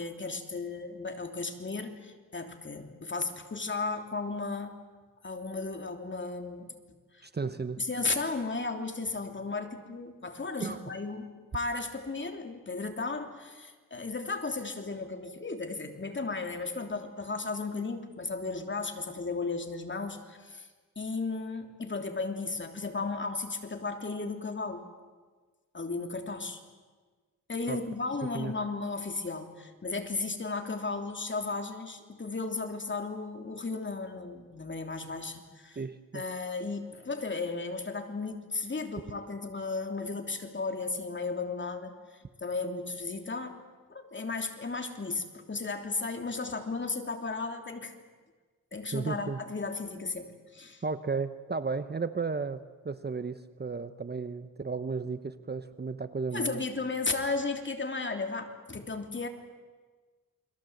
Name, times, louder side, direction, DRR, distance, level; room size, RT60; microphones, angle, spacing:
voice 1, 0.0-4.7 5.2-6.7 7.1-7.3 7.8-11.3 11.5-20.7 21.0-24.8 25.7-26.6 27.5-35.8 36.1-41.9 42.4-43.6 43.9-47.9 48.7-50.8 56.3-59.3, left 3 dB, 30° left, 5 dB, 3.1 m, -35 dB
voice 2, 7.2-7.8 10.6-10.8 27.7-27.8 28.3-28.5 35.8-36.2 48.9-49.4 50.8-56.6, right 4 dB, 30° right, 11 dB, 1.0 m, -34 dB
29.5 x 22.0 x 8.0 m, 1.4 s
cardioid pair, 95°, 35 cm